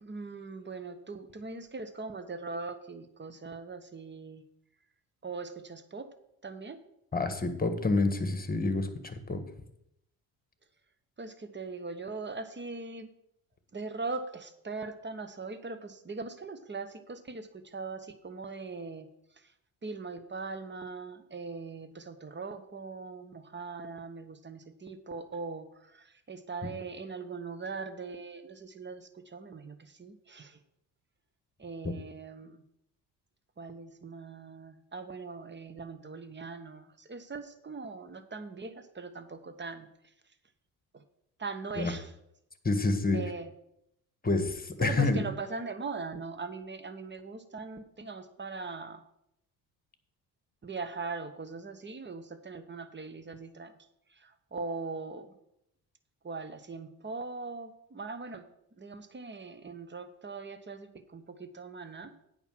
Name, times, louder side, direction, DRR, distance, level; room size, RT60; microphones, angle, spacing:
voice 1, 0.0-4.4 5.2-6.1 6.4-6.8 11.2-13.1 13.7-19.1 19.4-19.5 19.8-30.6 31.6-32.6 33.6-39.9 40.9-41.0 41.4-42.1 43.1-43.5 44.8-49.0 50.6-53.7 54.1-55.3 56.2-58.5 58.8-62.1, right 4 dB, 25° right, 11 dB, 1.2 m, -40 dB
voice 2, 7.1-9.4 41.8-41.9 42.6-43.2 44.2-45.2, left 3 dB, 20° left, 8 dB, 1.6 m, -28 dB
8.9 x 6.0 x 6.3 m, 0.79 s
hypercardioid pair, 55°, 47 cm